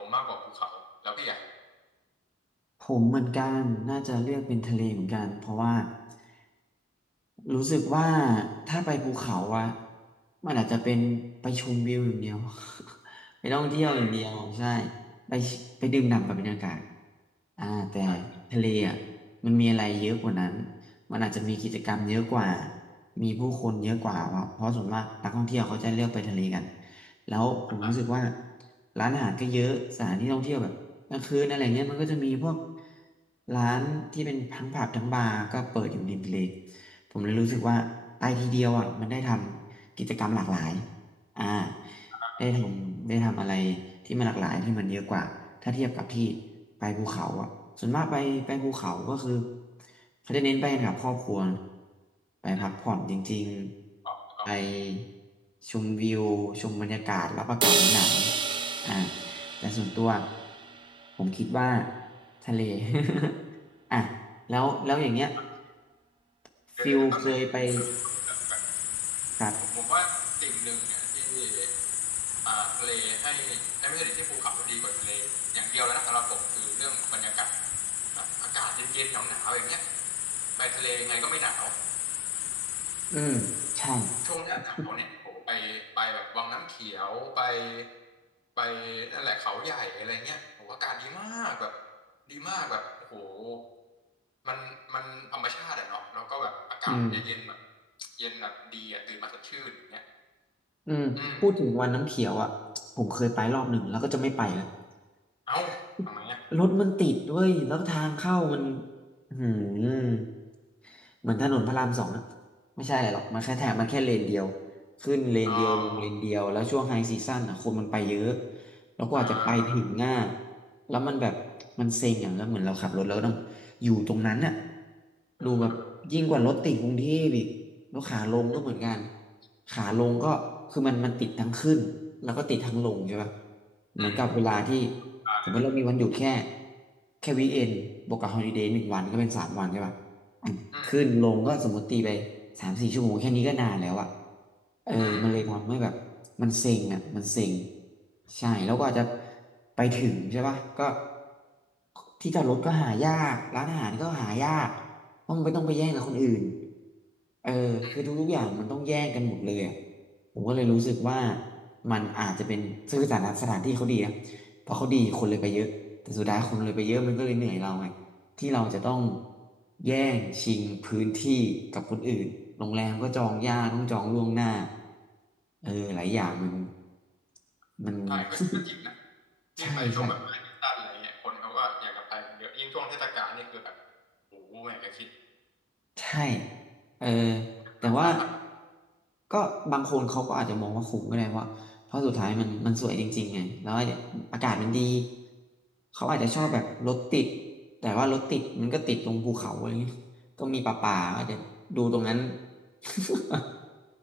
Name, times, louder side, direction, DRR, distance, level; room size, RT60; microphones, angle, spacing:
voice 1, 0.0-1.4 13.8-14.1 18.1-18.2 27.8-27.9 42.1-42.3 52.6-52.7 54.0-54.5 66.8-67.4 68.3-68.6 69.7-70.1 70.4-71.7 72.4-77.5 78.2-79.8 80.6-81.7 84.2-87.9 88.6-91.7 92.3-93.6 94.4-97.6 98.2-100.0 101.2-101.4 105.5-105.8 106.1-106.4 115.5-116.1 119.1-119.8 125.4-126.0 134.0-134.2 135.2-135.6 140.7-141.0 145.0-145.4 157.8-158.0 178.1-178.9 179.6-183.7 184.3-185.1 187.8-188.3 196.3-196.5, left 3 dB, 25° left, 5 dB, 1.3 m, -34 dB
voice 2, 2.8-5.9 7.4-9.8 10.4-14.9 15.3-16.8 17.6-19.0 19.4-20.7 21.1-22.7 23.2-28.3 29.0-30.7 31.1-32.6 33.5-37.9 38.2-40.8 41.4-42.1 42.4-43.8 44.0-45.3 45.6-46.4 46.8-47.5 47.8-49.5 50.3-51.6 52.4-53.7 54.5-55.0 55.6-58.3 58.8-60.3 61.2-61.9 62.4-63.4 63.9-64.1 64.5-65.3 66.8-67.9 69.4-69.5 83.1-84.1 96.9-97.2 100.9-102.5 103.0-104.7 105.7-105.8 106.5-108.8 109.3-110.3 110.8-112.2 112.8-114.5 115.0-118.4 119.0-120.3 120.9-121.4 121.8-124.6 125.4-127.5 127.9-129.1 129.7-131.9 132.2-133.3 133.9-134.9 135.5-136.5 137.2-139.9 140.4-142.3 142.6-144.1 144.9-146.0 146.4-147.6 148.3-149.1 149.8-151.0 152.2-154.8 155.3-156.5 157.4-159.7 160.3-161.4 161.8-165.7 166.0-167.9 168.4-169.2 169.8-172.3 172.6-174.7 175.6-176.7 177.8-178.6 179.6-180.1 186.0-186.4 187.0-187.5 187.8-188.2 189.3-195.1 195.9-197.3 197.8-199.9 200.4-202.3 202.8-203.4, equal, 5° left, 4 dB, 1.0 m, -28 dB
sound 1, 57.6-61.6, right 5 dB, 25° right, 0.7 m, -28 dB
sound 2, 67.7-84.4, left 15 dB, 85° left, 0.6 m, -32 dB
21.0 x 11.5 x 5.0 m, 1.2 s
head